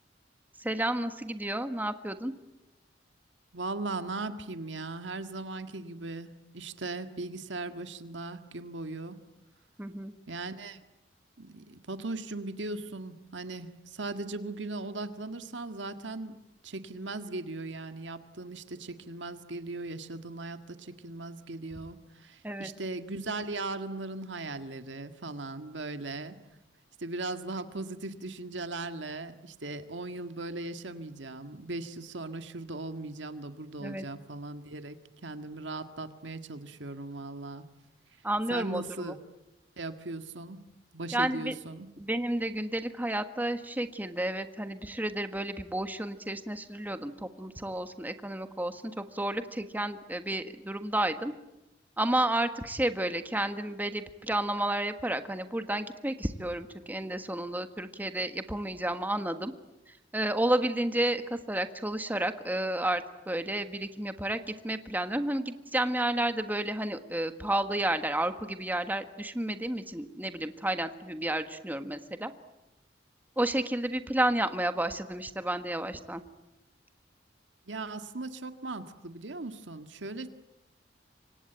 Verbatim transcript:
Selam, nasıl gidiyor? Ne yapıyordun? Vallahi ne yapayım ya? Her zamanki gibi işte bilgisayar başında gün boyu. Hı hı. Yani Fatoş'cum biliyorsun hani sadece bugüne odaklanırsan zaten çekilmez geliyor yani. Yaptığın işte çekilmez geliyor, yaşadığın hayatta çekilmez geliyor. Evet. İşte güzel yarınların hayalleri falan böyle. İşte biraz daha pozitif düşüncelerle işte on yıl böyle yaşamayacağım, beş yıl sonra şurada olmayacağım da burada Evet. olacağım falan diyerek kendimi rahatlatmaya çalışıyorum valla. Anlıyorum Sen o nasıl durumu. şey yapıyorsun, baş Yani be- ediyorsun? benim de gündelik hayatta şu şekilde, evet, hani bir süredir böyle bir boşluğun içerisine sürülüyordum. Toplumsal olsun, ekonomik olsun çok zorluk çeken e, bir durumdaydım. Ama artık şey, böyle kendim belli bir planlamalar yaparak hani buradan gitmek istiyorum, çünkü eninde sonunda Türkiye'de yapamayacağımı anladım. Ee, olabildiğince kasarak, çalışarak, e, artık böyle birikim yaparak gitmeyi planlıyorum. Hem gideceğim yerlerde böyle hani e, pahalı yerler, Avrupa gibi yerler düşünmediğim için, ne bileyim, Tayland gibi bir yer düşünüyorum mesela. O şekilde bir plan yapmaya başladım işte ben de yavaştan. Ya aslında çok mantıklı biliyor musun? Şöyle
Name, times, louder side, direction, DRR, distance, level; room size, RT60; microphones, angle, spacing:
voice 1, 0.6-2.3 9.8-10.1 22.4-22.7 33.8-34.0 38.2-39.1 41.1-41.5 42.0-51.3 52.0-59.5 60.1-64.4 64.6-72.3 73.4-76.2, right 1 dB, 10° right, 9 dB, 1.4 m, -31 dB
voice 2, 3.5-9.2 10.3-10.8 11.4-16.4 16.6-26.4 27.0-37.7 38.5-39.2 39.8-40.6 40.9-41.9 77.7-80.3, right 2 dB, 85° right, 8 dB, 1.8 m, -38 dB
27.0 x 24.5 x 9.1 m, 0.95 s
head